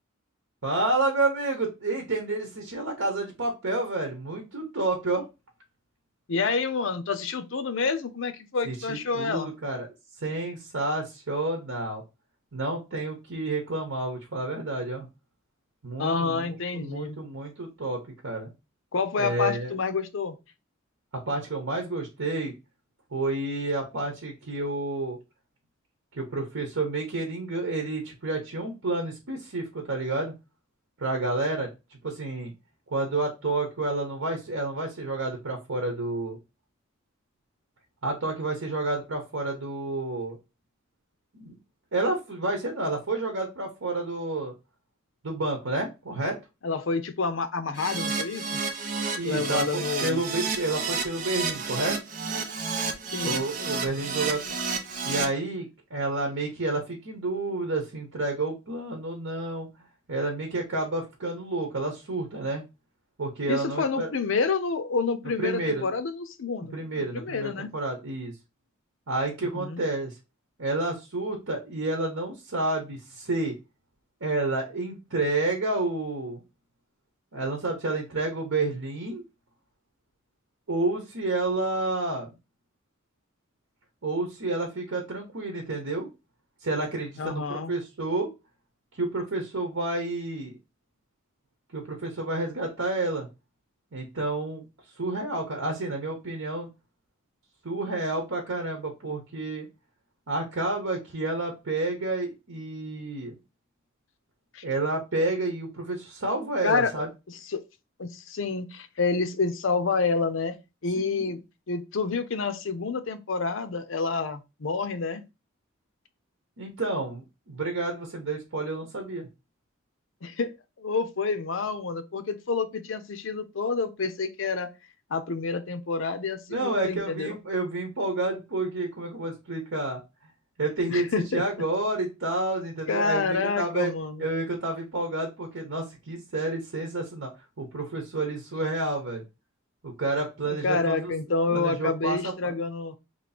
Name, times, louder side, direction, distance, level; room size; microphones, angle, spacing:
voice 1, 0.6-5.2 8.6-9.9 10.2-12.0 12.5-15.1 15.8-18.5 19.2-19.7 21.3-22.5 23.1-25.2 26.1-30.3 31.0-31.7 32.0-32.5 32.9-36.4 38.0-40.4 41.3-41.6 41.9-44.5 45.2-46.4 49.1-52.0 53.2-54.4 55.0-59.7 60.1-62.6 63.2-64.1 65.4-65.9 66.7-68.3 69.1-70.1 70.6-73.5 74.2-76.4 77.3-79.2 80.7-82.3 84.0-86.1 86.6-88.3 88.9-90.5 91.7-93.3 93.9-94.7 95.0-96.7 97.6-99.7 100.3-103.4 104.6-107.1 110.9-111.3 116.6-119.3 126.5-130.0 130.6-131.1 131.3-133.9 134.2-137.3 137.6-139.2 139.8-141.1 141.5-142.5, right 2 dB, 90° right, 1.1 m, -30 dB
voice 2, 6.3-9.5 16.0-17.2 18.9-20.4 46.6-48.6 49.2-50.2 53.1-53.4 63.5-67.7 69.5-69.8 87.2-87.7 104.5-104.6 106.6-106.9 107.3-107.6 108.0-110.5 110.8-111.4 111.7-115.2 120.2-124.7 125.1-127.4 130.9-131.4 132.9-134.3 140.5-143.0, left 4 dB, 70° left, 0.6 m, -28 dB
Keyboard (musical), 47.7-55.2, right 4 dB, 40° right, 0.7 m, -31 dB
3.1 x 3.0 x 4.1 m
head